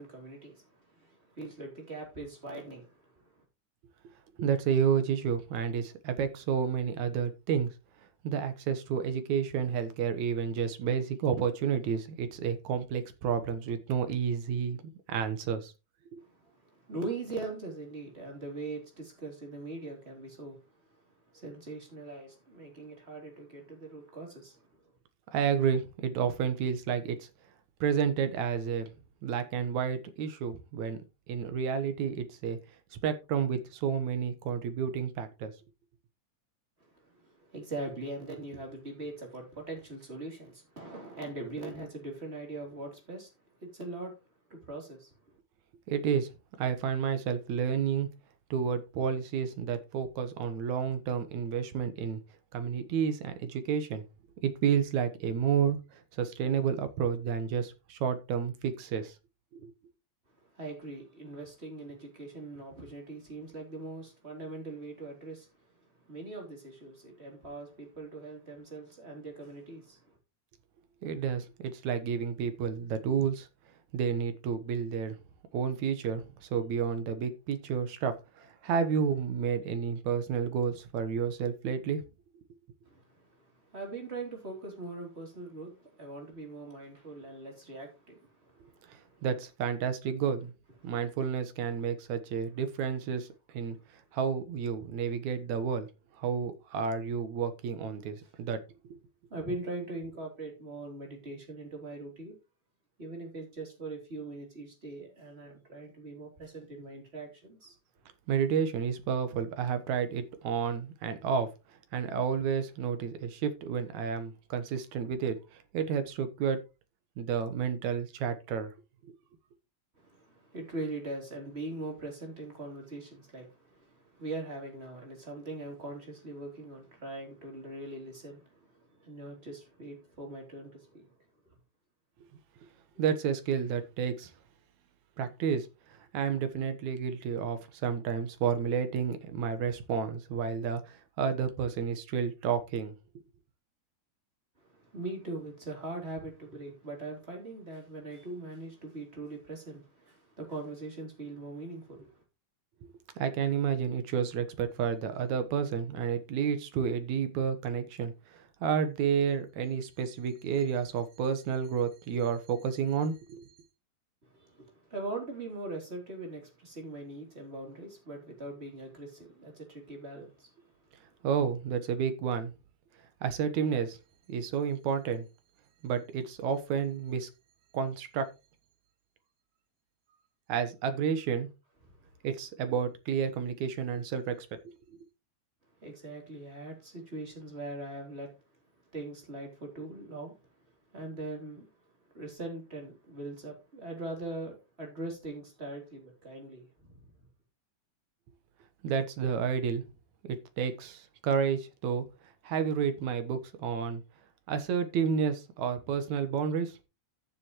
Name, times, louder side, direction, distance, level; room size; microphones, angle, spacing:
voice 1, 0.0-3.4 16.2-20.6 20.9-21.0 21.3-24.7 36.8-43.3 43.6-44.1 44.5-45.4 60.5-65.7 66.0-70.1 82.9-89.3 90.8-91.0 99.3-102.3 103.0-107.8 120.0-131.1 131.5-131.6 144.6-152.2 164.2-170.5 182.0-182.1 185.8-188.3 188.9-190.4 190.9-191.7 192.1-197.0, right 2 dB, 20° right, 3.3 m, -41 dB
voice 2, 4.4-7.7 8.2-15.7 16.1-16.2 25.3-27.3 27.8-28.9 29.2-31.0 31.3-32.6 33.0-35.5 45.9-46.3 46.6-48.1 48.5-52.2 52.5-54.0 54.4-59.1 59.5-59.7 71.0-73.5 73.9-75.2 75.5-82.0 88.9-90.5 90.8-93.3 93.5-93.8 94.1-95.9 96.2-98.6 108.3-111.5 111.9-116.6 117.2-118.7 119.0-119.1 133.0-134.3 135.2-135.7 136.1-143.0 153.2-163.4 171.2-172.5 173.2-174.0 174.3-175.3 175.8-177.3 177.7-178.3 180.5-181.5 182.2-184.5 198.8-199.8 200.3-202.1 202.4-204.0 204.5-206.8, right 7 dB, 70° right, 2.5 m, -30 dB
14.0 x 7.2 x 3.1 m
omnidirectional pair, 3.6 m